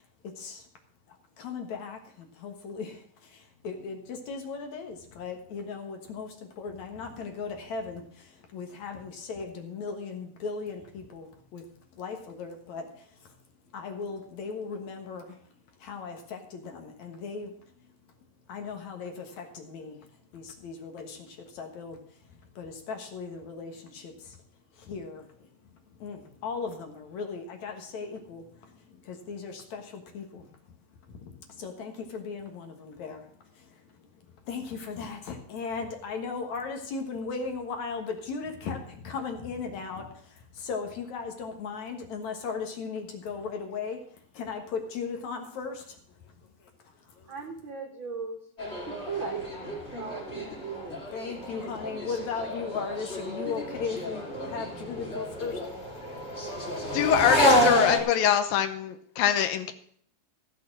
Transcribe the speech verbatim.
it's coming back, and hopefully it, it just is what it is. But you know what's most important, I'm not going to go to heaven with having saved a million billion people with Life Alert, but I will. They will remember how I affected them, and they, I know how they've affected me. These these relationships I build, but especially the relationships here. Mm, all of them are really, I got to say, equal, because these are special people. So thank you for being one of them, Bear. Thank you for that. And I know artists, you've been waiting a while, but Judith kept coming in and out. So if you guys don't mind, unless artists, you need to go right away, can I put Judith on first? I'm here, Jules. Thank you, honey. What about you, artists? Are you okay if we have Judith go first? Do artists or anybody else, I'm kind of in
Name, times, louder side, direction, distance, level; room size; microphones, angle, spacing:
voice 1, 1.1-11.6 12.0-13.4 13.7-15.4 15.8-17.5 18.5-20.1 20.3-22.0 22.6-24.4 24.7-25.5 26.0-30.5 31.1-46.0 46.2-47.3 51.1-55.6, left 5 dB, 60° left, 2.5 m, -37 dB
voice 2, 47.3-48.4 48.9-51.0, right 6 dB, 55° right, 1.4 m, -38 dB
sound 1, 48.6-58.0, equal, 20° left, 2.4 m, -29 dB
voice 3, 56.9-59.7, left 9 dB, 80° left, 2.6 m, -24 dB
15.0 x 6.6 x 6.0 m
omnidirectional pair, 4.1 m